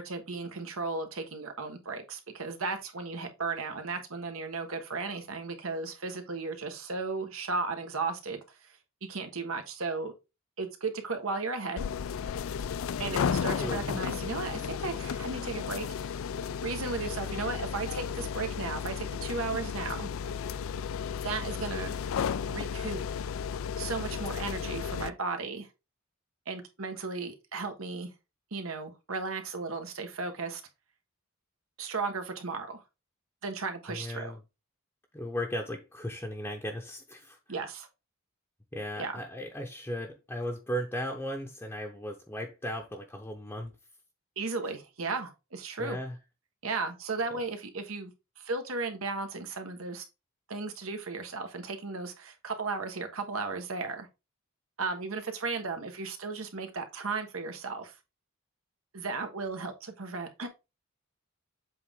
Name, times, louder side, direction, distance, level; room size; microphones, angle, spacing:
voice 1, 0.0-8.7 9.1-10.1 10.6-11.9 13.0-16.1 16.6-20.1 21.2-21.9 22.5-23.0 23.8-25.7 26.5-28.1 28.5-30.6 31.8-32.8 33.4-34.3 37.5-37.9 39.0-39.2 44.4-46.0 46.6-48.1 48.4-50.0 50.5-54.1 54.8-57.9 58.9-60.5, right 4 dB, 80° right, 1.4 m, -35 dB
sound 1, 11.8-25.1, left 7 dB, 70° left, 0.4 m, -34 dB
voice 2, 13.6-14.0 33.9-34.4 35.1-37.4 38.7-43.7 45.8-46.2, equal, 10° left, 0.8 m, -36 dB
7.7 x 3.7 x 3.6 m
head